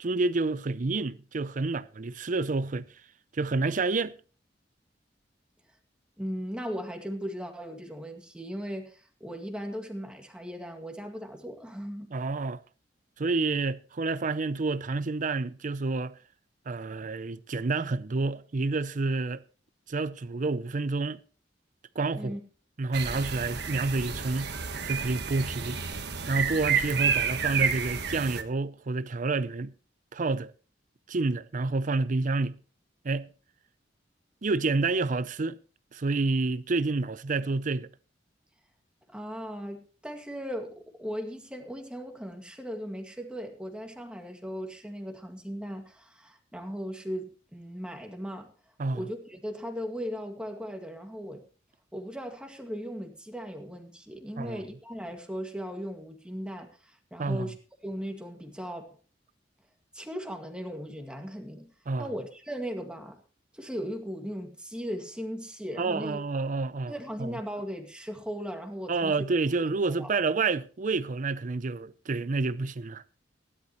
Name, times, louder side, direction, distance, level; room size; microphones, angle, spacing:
voice 1, 0.0-2.9 3.3-4.2 12.1-12.6 13.2-16.2 16.7-19.4 19.9-21.2 22.0-22.4 22.8-24.5 24.8-25.8 26.3-29.7 30.1-30.5 31.1-32.6 33.0-33.3 34.4-35.6 35.9-37.9 48.8-49.1 54.4-54.6 57.2-57.5 61.9-62.1 65.8-66.9 67.2-67.3 68.9-73.0, right 3 dB, 45° right, 0.6 m, -29 dB
voice 2, 6.2-12.1 22.2-22.4 39.1-48.5 48.9-51.4 51.9-57.6 57.8-58.9 59.9-61.7 62.0-63.2 63.5-66.2 66.9-69.1 69.9-70.1, equal, 5° right, 2.0 m, -37 dB
sound 1, 22.9-28.4, right 6 dB, 65° right, 1.3 m, -30 dB
17.0 x 11.5 x 3.1 m
head